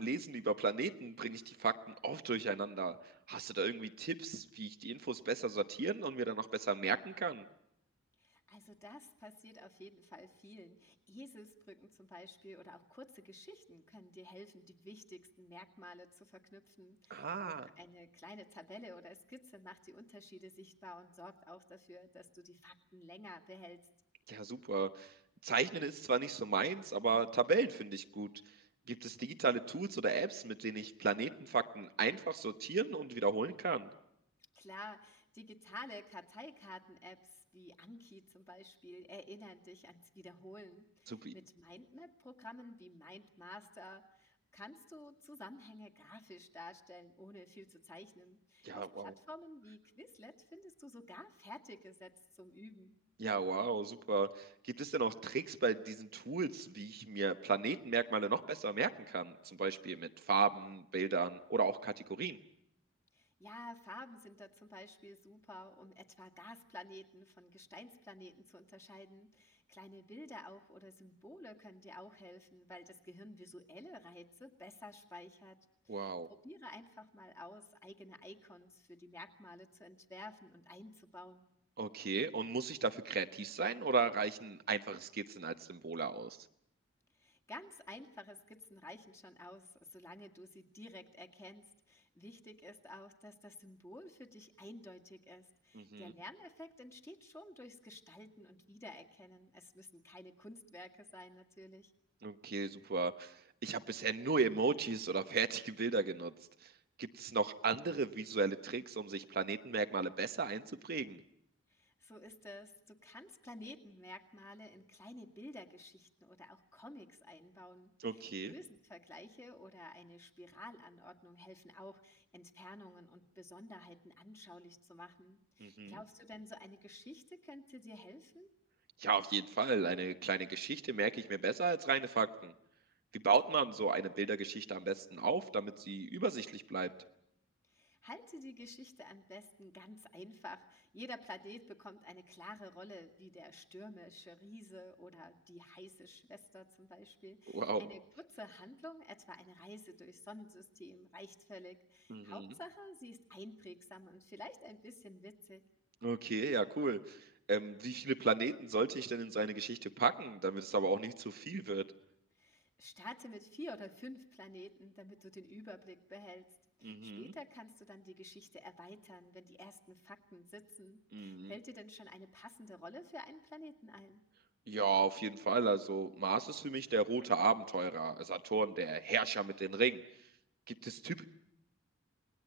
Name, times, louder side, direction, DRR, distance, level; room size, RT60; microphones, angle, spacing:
voice 1, 0.0-1.7 2.0-3.0 3.3-7.4 17.1-17.7 24.3-25.1 25.4-28.3 28.9-33.9 41.1-41.3 48.6-49.1 53.2-62.4 75.9-76.3 81.8-86.3 95.7-96.1 102.2-103.3 103.6-106.3 107.0-111.2 118.0-118.5 125.6-125.9 129.0-132.5 133.1-136.9 147.5-147.8 152.1-152.4 156.0-157.2 157.5-161.8 166.8-167.3 171.1-171.5 174.7-180.0 180.7-181.2, right 4 dB, 55° right, 10 dB, 0.9 m, -35 dB
voice 2, 8.2-23.8 34.6-52.9 63.1-75.6 75.8-81.4 87.2-101.9 111.7-128.5 137.7-155.6 162.4-166.5 166.8-174.2, left 1 dB, 15° left, 3 dB, 2.1 m, -52 dB
28.5 x 19.5 x 9.1 m, 0.75 s
head